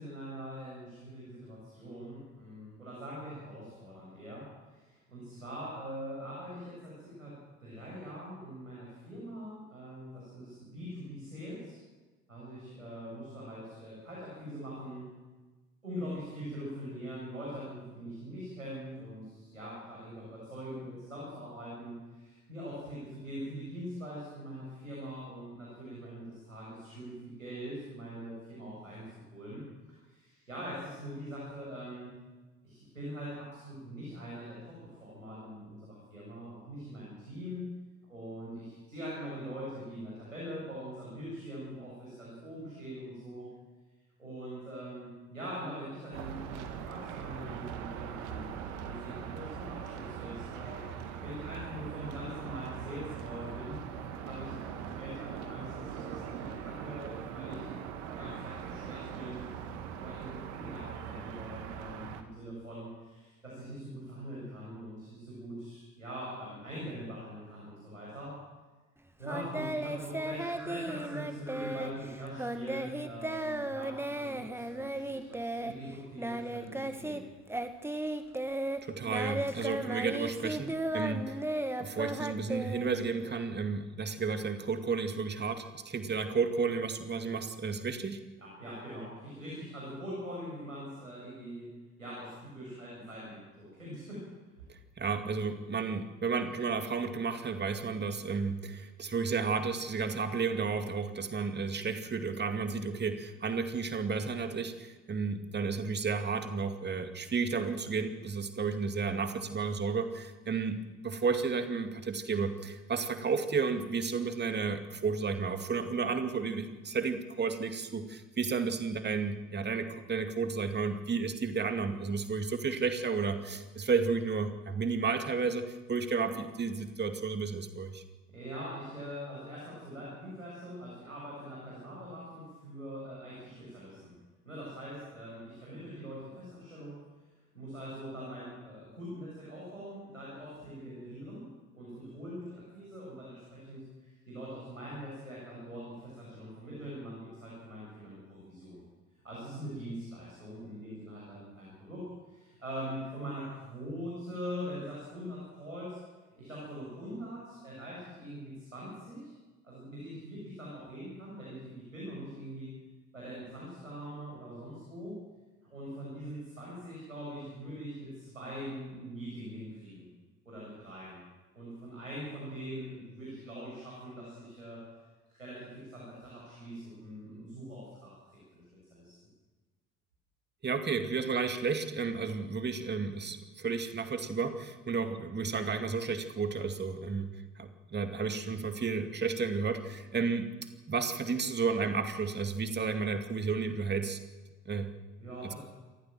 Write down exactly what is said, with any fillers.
In einer schwierigen Situation, hm, oder sagen wir herausfordernd eher. Und zwar, äh, arbeite ich jetzt seit circa drei Jahren in meiner Firma. Ähm, das ist B zwei B Sales. Also ich, äh, musste halt, äh, Kaltakquise machen, unglaublich viel telefonieren, Leute anrufen, die mich nicht kennen und ja, gerade eben auch überzeugen, mit mir zusammenzuarbeiten, mir Aufträge zu geben für die Dienstleistung meiner Firma und natürlich am Ende des Tages schön viel Geld für meine Firma auch reinzuholen. Ja, es ist nur die Sache, ähm, ich bin halt absolut nicht einer der Top-Performer in unserer Firma, auch nicht in meinem Team. Und ich sehe halt immer die Leute, die in der Tabelle bei uns am Bildschirm im Office ganz oben stehen und so. Und ähm, ja, aber wenn ich dann wenn ich einfach nur vom ganz normalen Sales Call bin, habe ich echt Angst, dass ich das nicht packe, weil ich einfach zu schlecht bin, weil ich im Sinne von, dass ich nicht so gut verhandeln kann und nicht so gut, ja, ähm, Eingänge behandeln kann und so weiter. Ja, und dann ist es halt total. Also können wir gerne mal sprechen. Ähm, bevor ich dir so ein bisschen Hinweise geben kann, ähm, dass du gesagt hast, Code Calling ist wirklich hart. Es klingt sehr nach Code Calling, was du quasi machst, ist richtig? Ja, ja, genau. Nicht richtig. Also Code Calling, wie man es äh, irgendwie ja, aus typisch alten Zeiten so kennt. Ja, also man, wenn man schon mal Erfahrung mit gemacht hat, weiß man, dass ähm, das wirklich sehr hart ist, diese ganze Ablehnung darauf, auch, dass man äh, sich schlecht fühlt. Und gerade wenn man sieht, okay, andere kriegen scheinbar besser als ich, ähm, dann ist es natürlich sehr hart und auch äh, schwierig, damit umzugehen. Das ist, glaube ich, eine sehr nachvollziehbare Sorge. Ähm, bevor ich dir sag ich mal, ein paar Tipps gebe, was verkauft ihr und wie ist so ein bisschen deine Quote, sag ich mal, auf hundert Anrufe, wie viele Setting Calls legst du, wie ist da ein bisschen dein, ja, deine, deine Quote, sag ich mal, und wie ist die der anderen? Also bist du wirklich so viel schlechter oder ist vielleicht wirklich nur ja, minimal teilweise, wo ich gerne habe, wie die Situation so ein bisschen ist bei euch? Ja, ich, äh, also erstmal zur Dienstleistung, also ich arbeite in der Personalberatung für äh, I T-Spezialisten. Ne, das heißt, ähm, ich vermittle die Leute in Festanstellung, muss also dann mein äh, Kundennetzwerk aufbauen, da die Aufträge generieren und, und holen durch Akquise und dann entsprechend die Leute aus meinem Netzwerk dann dort in die Festanstellung vermitteln und man bezahlt für meine Firma eine Provision. Also es ist eine Dienstleistung, in dem Sinne halt dann kein Produkt. Ähm, von meiner Quote, wenn du sagst hundert Calls, ich glaube, von hundert erreiche ich irgendwie zwanzig, also mit denen ich wirklich dann auch reden kann, wenn ich wirklich bin und nicht irgendwie bei der Empfangsdame oder sonst wo. Und von diesen zwanzig, glaube ich, würde ich mit zwei ein Meeting hinkriegen oder mit dreien. Und von einem von denen würde ich, glaube ich, schaffen, dass ich äh, relativ fix dann einen Vertrag abschließe und einen, einen Suchauftrag kriege für den Spezialisten. Ja, okay, klingt erstmal gar nicht schlecht, ähm, also wirklich ähm, ist völlig nachvollziehbar und auch, würde ich sagen, gar nicht mal so schlechte Quote, also ähm, hab, da habe ich schon von vielen Schlechteren gehört. Ähm, was verdienst du so an einem Abschluss, also wie ist da, sag ich mal, deine Provision, die du hältst? Äh, Ja, als,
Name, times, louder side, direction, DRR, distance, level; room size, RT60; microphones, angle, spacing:
voice 1, 0.0-7.3 7.6-11.8 12.3-15.1 15.8-29.6 30.0-32.1 32.6-37.7 38.1-43.5 44.2-48.5 48.8-50.8 51.2-53.8 54.2-54.5 55.0-57.8 58.1-59.6 59.9-68.3 69.2-77.2 88.4-91.7 92.0-94.2 128.3-134.1 134.4-137.0 137.5-141.5 141.7-148.8 149.2-156.0 156.4-159.3 159.6-162.7 163.1-165.1 165.7-170.0 170.5-171.2 171.5-174.8 175.3-178.2 178.5-178.6 178.9-179.2 195.2-195.6, equal, 85° right, -6 dB, 7.1 m, -43 dB
sound 1, 46.1-62.2, right 8 dB, 65° right, 2.0 m, -41 dB
Singing, 69.3-77.2 77.5-83.3, right 1 dB, 5° right, 1.8 m, -35 dB
voice 2, 78.8-81.4 81.8-88.2 94.7-128.0 180.6-187.3 187.6-190.5 190.9-194.2 194.7-194.9, right 5 dB, 25° right, 8 dB, 2.3 m, -32 dB
28.5 x 14.5 x 7.7 m, 1.3 s
figure-of-eight pair, 55°, 38 cm